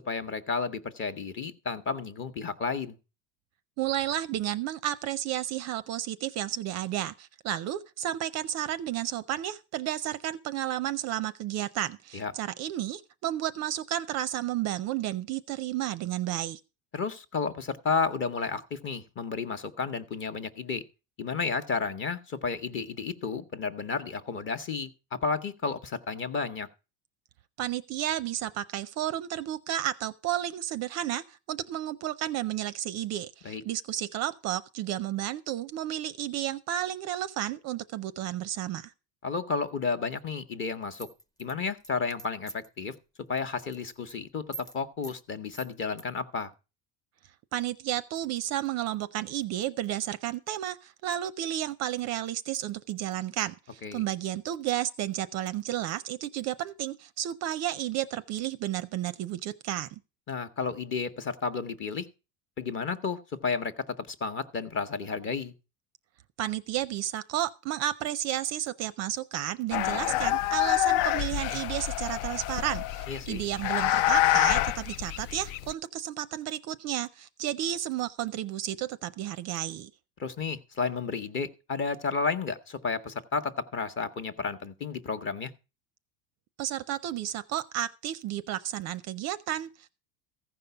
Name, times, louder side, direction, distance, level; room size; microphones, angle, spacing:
voice 1, 0.1-3.0 12.1-12.3 16.9-20.8 21.2-26.7 33.4-33.6 39.2-41.1 41.4-42.9 43.3-46.5 53.8-54.0 60.3-62.1 62.6-65.5 73.1-73.4 80.2-85.5, left 5 dB, 30° left, 0.9 m, -32 dB
voice 2, 3.8-16.6 27.6-38.9 47.5-60.0 66.4-79.9 86.6-89.9, right 12 dB, 40° right, 0.5 m, -32 dB
sound 1, 40.9-42.8 43.2-43.4 43.7-44.2 44.5-44.8 45.0-45.2 45.5-46.0, right 2 dB, 10° left, 0.6 m, -44 dB
sound 2, 69.7-75.7, left 14 dB, 70° left, 0.6 m, -27 dB
15.0 x 5.3 x 6.8 m
cardioid pair, 155°, 43 cm